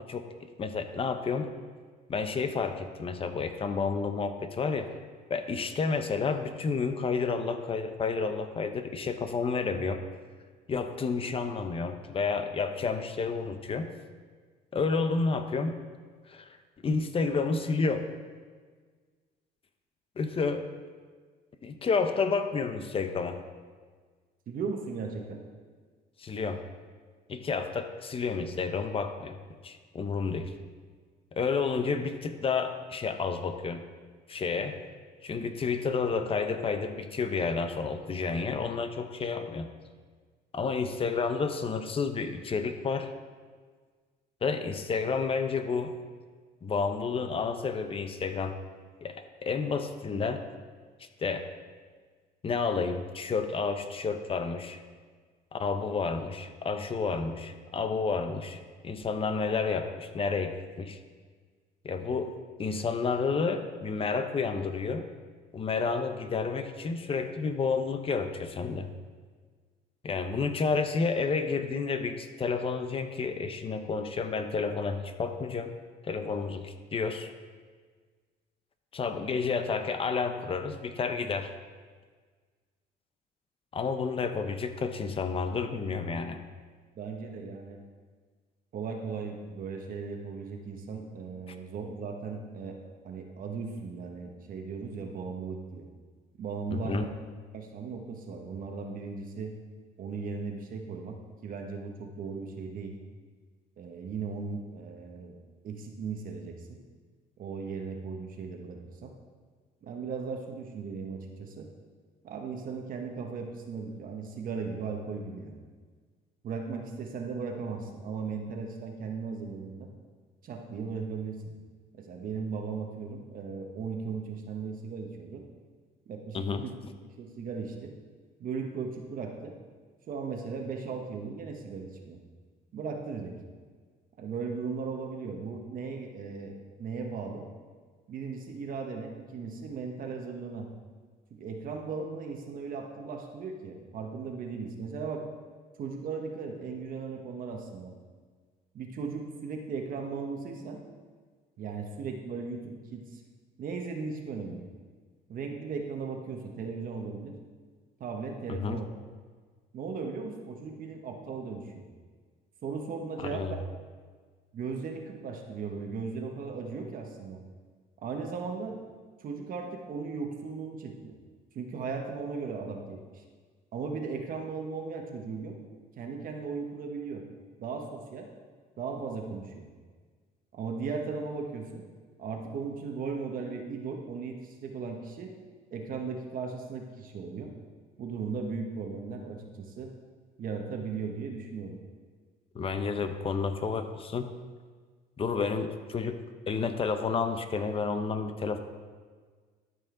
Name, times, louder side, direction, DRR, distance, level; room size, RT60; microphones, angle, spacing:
voice 1, 0.6-1.5 2.1-4.9 5.3-10.0 10.7-13.9 14.7-15.8 16.3-16.5 16.8-18.1 20.2-20.6 21.6-23.4 26.2-26.6 27.3-29.4 29.6-30.5 31.3-33.8 34.3-34.8 35.2-39.7 40.5-43.1 44.4-45.9 46.6-48.6 49.0-50.4 51.2-51.5 52.4-54.8 55.5-58.6 58.8-61.0 61.8-62.3 62.6-65.0 65.5-68.9 70.0-75.7 76.0-77.3 78.9-81.5 83.7-86.4 96.7-97.0 126.3-126.6 158.5-158.8 163.2-163.5 192.5-194.3 195.2-196.2 196.5-198.6, left 4 dB, 35° left, 8 dB, 0.7 m, -30 dB
voice 2, 24.5-25.4 87.0-87.8 88.7-92.8 93.0-95.9 96.4-97.3 97.5-99.5 100.0-103.0 103.8-105.4 105.6-106.8 107.4-109.1 109.8-111.7 112.2-115.6 116.4-119.9 120.4-121.4 121.9-125.4 126.1-126.7 127.2-127.9 128.4-129.5 130.1-132.2 132.7-133.4 134.2-137.5 138.1-140.7 141.3-145.3 145.8-147.9 148.7-150.8 151.6-153.2 153.6-154.6 155.3-157.4 158.0-158.9 159.7-161.8 162.6-163.6 164.5-167.4 168.0-168.8 169.2-171.2 171.5-173.2 173.7-175.6 176.0-177.3 177.6-178.3 178.8-179.7 180.5-181.8 182.2-185.3 185.7-187.5 188.0-189.9 190.4-191.8, right 5 dB, 55° right, 2 dB, 1.2 m, -37 dB
12.5 x 5.4 x 3.9 m, 1.5 s
cardioid pair, 110°, 17 cm